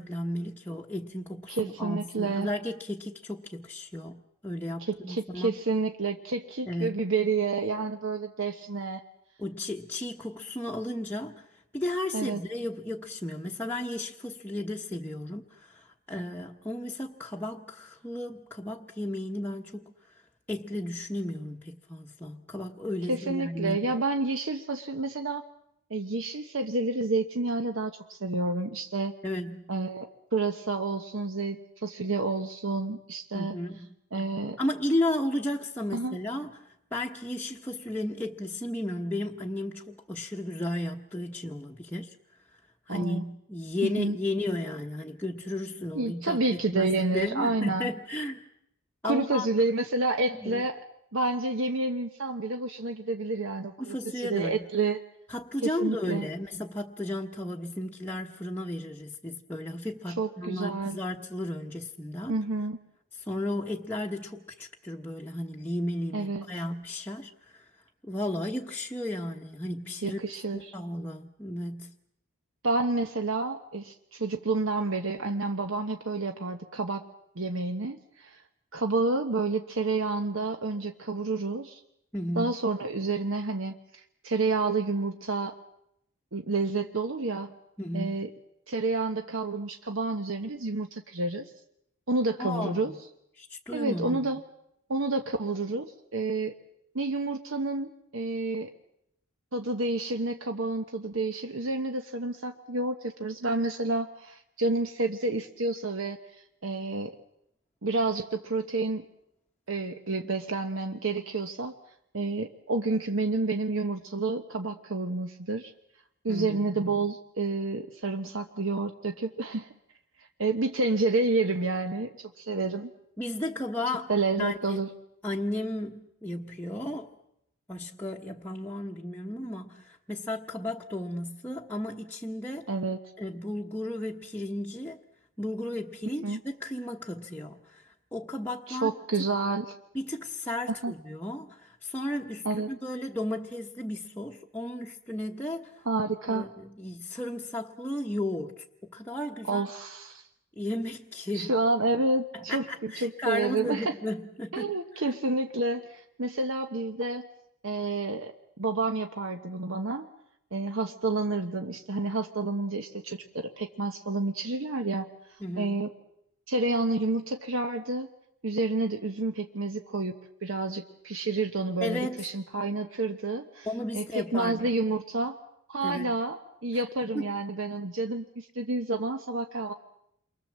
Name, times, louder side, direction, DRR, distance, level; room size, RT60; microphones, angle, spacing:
voice 1, 0.0-5.6 6.7-7.0 9.4-20.2 20.5-23.8 29.2-29.7 33.3-33.9 34.6-42.1 42.9-48.4 49.0-49.5 50.4-50.6 53.8-54.6 55.3-62.4 63.1-67.7 68.0-70.2 70.5-72.0 82.1-82.5 87.8-88.3 92.4-92.9 93.4-94.3 116.3-117.0 123.2-124.1 124.4-124.8 125.2-127.1 127.7-132.7 133.2-135.0 135.4-138.9 139.9-145.8 146.2-149.6 150.6-151.5 152.3-155.0 165.4-165.8 171.8-172.3 173.6-174.7 175.8-176.1 177.1-177.3, left 1 dB, 10° left, -2 dB, 1.0 m, -34 dB
voice 2, 1.5-2.5 4.9-9.0 12.1-12.4 23.1-25.4 25.9-29.1 29.7-33.6 34.1-34.6 35.9-36.2 42.9-43.2 43.8-44.2 45.9-47.9 49.0-50.8 51.1-55.0 55.8-56.3 60.2-61.0 62.3-62.8 66.1-66.4 70.0-70.7 72.6-77.1 77.4-78.4 78.7-81.8 82.3-85.5 86.3-87.6 87.9-88.3 88.7-91.4 92.1-92.9 93.7-94.4 94.9-96.5 96.9-98.7 99.5-107.1 107.8-109.0 109.7-111.7 112.1-115.7 116.2-119.7 120.2-122.9 124.1-124.9 132.7-133.0 136.2-136.4 138.7-139.7 140.8-140.9 142.4-142.7 145.9-146.5 149.5-150.3 151.3-153.9 154.5-157.3 157.6-158.3 158.6-160.0 160.5-165.9 166.5-168.1 168.4-170.1 170.4-173.7 173.9-175.4 175.7-179.7, right 3 dB, 65° right, 5 dB, 1.1 m, -29 dB
28.5 x 23.5 x 7.5 m, 0.79 s
head